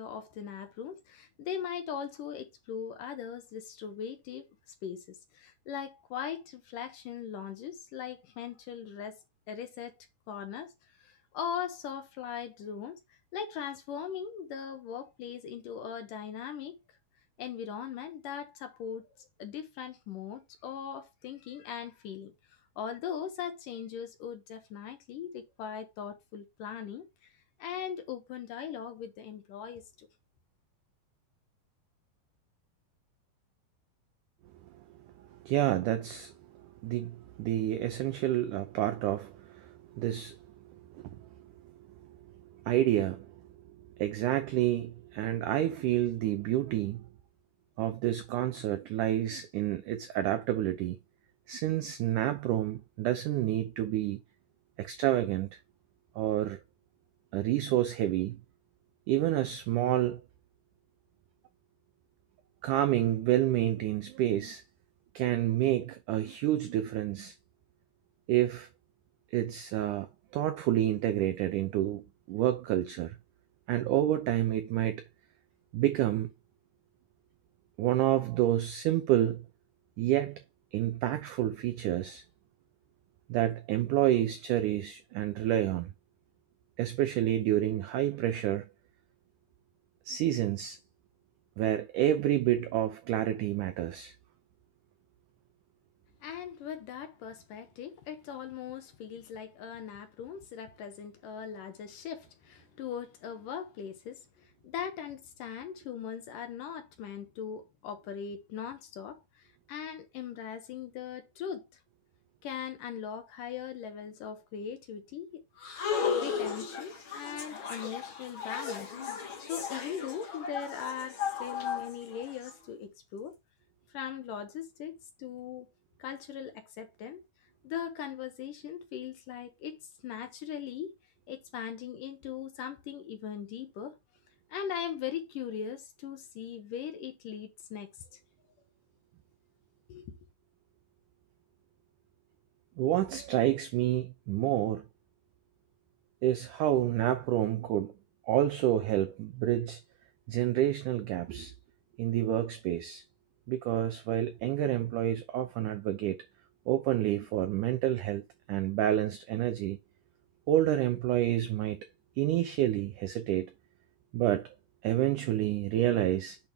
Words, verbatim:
of the nap rooms, they might also explore other restorative spaces like quiet reflection lounges, like mental rest, reset corners, or soft light zones, like transforming the workplace into a dynamic environment that supports different modes of thinking and feeling. Although such changes would definitely require thoughtful planning and open dialogue with the employees too. Yeah, that's the the essential uh, part of this idea. Exactly, and I feel the beauty of this concert lies in its adaptability. Since NAPROM doesn't need to be extravagant or resource heavy, even a small, calming, well maintained space can make a huge difference if it's uh, thoughtfully integrated into work culture. And over time, it might become one of those simple yet impactful features that employees cherish and rely on, especially during high pressure seasons where every bit of clarity matters. And with that perspective, it almost feels like a nap rooms represent a larger shift towards a workplaces that understand humans are not meant to operate non-stop, and embracing the truth can unlock higher levels of creativity, retention, and emotional balance. So, even though there are still many layers to explore, from logistics to cultural acceptance, the conversation feels like it's naturally expanding into something even deeper, and I am very curious to see where it leads next. What strikes me more is how NAPROM could also help bridge generational gaps in the workspace. Because while younger employees often advocate openly for mental health and balanced energy, older employees might initially hesitate but eventually realize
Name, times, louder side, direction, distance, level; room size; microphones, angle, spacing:
voice 1, 0.0-4.5 4.8-5.0 5.3-9.2 9.5-9.9 10.3-10.7 11.0-16.8 17.4-19.0 19.4-22.3 22.8-27.3 27.6-30.1 96.2-111.7 112.4-115.4 116.2-118.9 119.5-123.4 123.9-125.7 126.0-127.2 127.6-130.9 131.3-133.9 134.5-138.2 139.9-140.1, left 8 dB, 65° left, 2.6 m, -40 dB
voice 2, 35.4-36.3 36.8-40.4 40.7-41.5 42.0-42.2 42.6-43.3 44.0-47.1 47.8-51.0 51.5-54.2 54.8-55.5 56.2-56.6 57.3-58.4 59.1-60.2 62.6-64.6 65.1-67.3 68.3-68.7 69.3-73.2 73.7-75.0 75.7-76.3 77.8-79.4 80.0-80.4 80.7-82.2 83.3-85.9 86.8-88.6 90.0-90.8 91.6-94.1 142.8-144.8 146.2-147.9 148.3-149.8 150.3-151.5 152.0-153.0 153.5-156.2 156.7-158.2 158.5-159.8 160.5-161.8 162.2-163.5 164.1-164.5 164.8-166.4, right 13 dB, 90° right, 1.7 m, -29 dB
sound 1, 115.6-122.5, left 6 dB, 50° left, 1.7 m, -35 dB
8.3 x 5.1 x 3.5 m
omnidirectional pair, 4.5 m